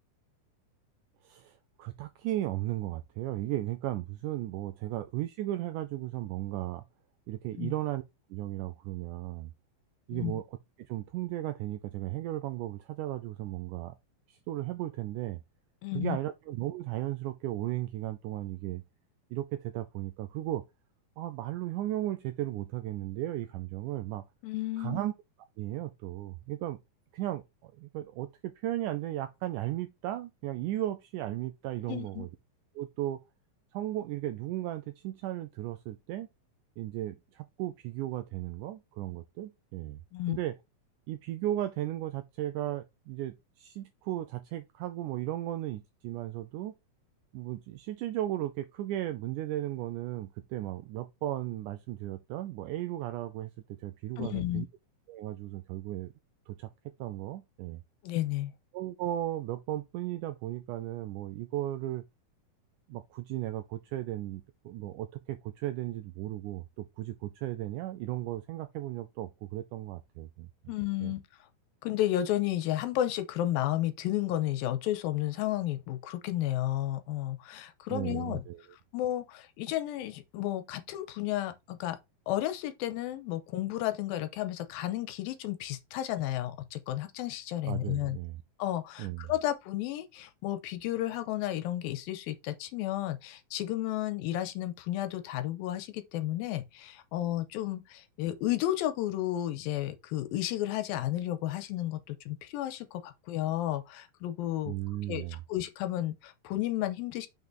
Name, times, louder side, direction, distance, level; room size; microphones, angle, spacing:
voice 1, 1.2-6.8 7.3-8.0 8.3-9.5 10.1-10.4 10.9-13.9 14.3-15.4 15.9-18.8 19.3-20.6 21.2-24.2 24.8-25.1 25.6-26.8 27.1-32.3 32.7-33.2 33.7-36.3 36.8-40.0 40.3-40.5 41.1-46.7 47.3-53.5 53.8-54.7 55.1-56.1 56.5-56.7 57.0-57.8 58.7-62.0 62.9-70.5 71.0-71.1 77.9-78.6 87.7-88.4 89.0-89.3 104.6-105.4, right 14 dB, 90° right, 1.8 m, -35 dB
voice 2, 15.8-16.2 24.4-25.0 31.9-32.3 40.1-40.4 54.2-54.7 58.0-58.5 70.7-71.2 71.8-78.4 78.9-82.0 82.3-88.2 88.6-104.7 105.1-107.3, left 14 dB, 90° left, 2.6 m, -32 dB
6.2 x 5.4 x 3.8 m
omnidirectional pair, 4.2 m